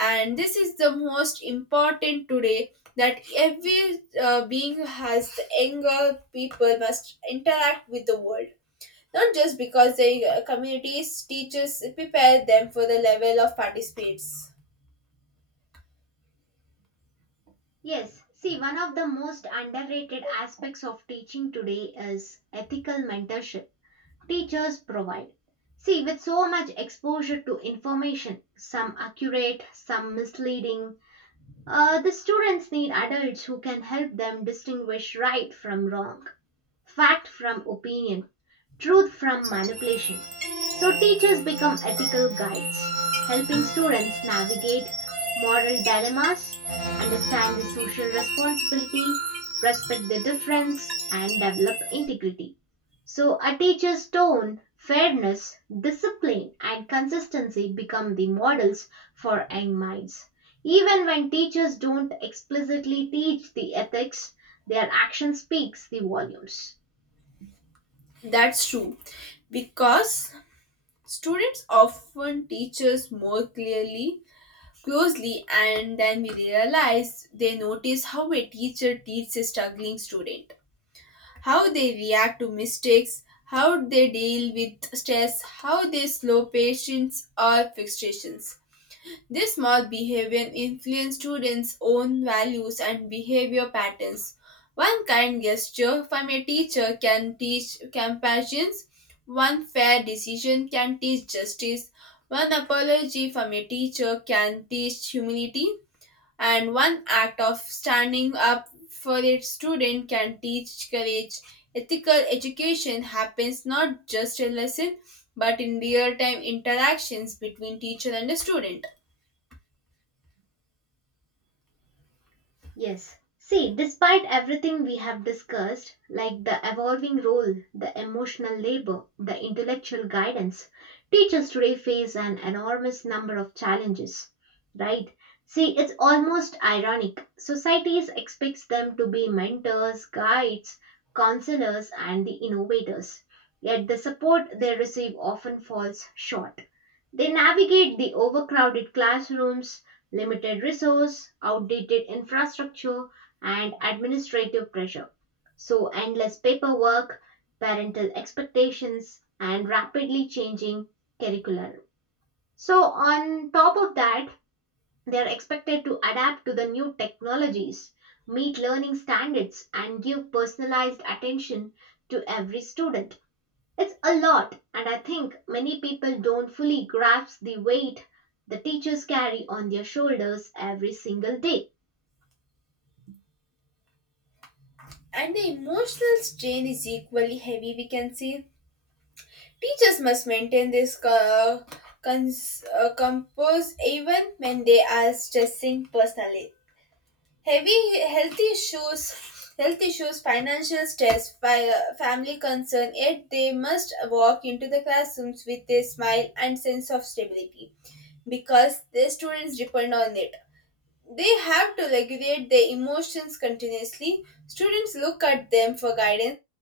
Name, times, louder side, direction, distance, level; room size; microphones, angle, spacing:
voice 1, 0.0-2.6 3.0-8.5 9.1-14.4 20.2-20.3 68.2-70.4 71.1-74.2 74.9-80.4 81.2-83.1 83.5-87.1 87.4-88.4 89.0-94.2 94.8-98.7 99.3-105.7 106.4-108.6 109.0-115.0 115.4-118.8 184.8-188.4 189.3-196.5 197.5-207.5 208.3-210.3 211.1-214.2 214.6-216.3, left 1 dB, ahead, 1.0 m, -24 dB
voice 2, 18.4-23.6 24.3-25.2 25.8-30.9 31.7-36.2 37.0-38.2 38.8-40.2 40.7-42.9 43.3-44.8 45.4-46.5 47.0-49.2 49.6-52.5 53.1-60.2 60.6-64.3 64.7-66.7 67.4-67.5 122.8-123.1 123.5-134.2 134.7-135.0 135.5-137.1 137.4-138.1 138.4-140.7 141.1-143.2 143.6-146.5 147.1-149.8 150.1-153.0 153.4-155.0 155.6-157.0 157.6-159.0 159.4-160.8 161.2-161.7 162.6-164.3 165.1-167.9 168.3-171.7 172.1-173.1 173.8-178.0 178.5-181.6, right 3 dB, 60° right, 0.6 m, -25 dB
sound 1, 39.4-52.1, right 2 dB, 35° right, 0.9 m, -30 dB
2.6 x 2.6 x 2.6 m
omnidirectional pair, 1.7 m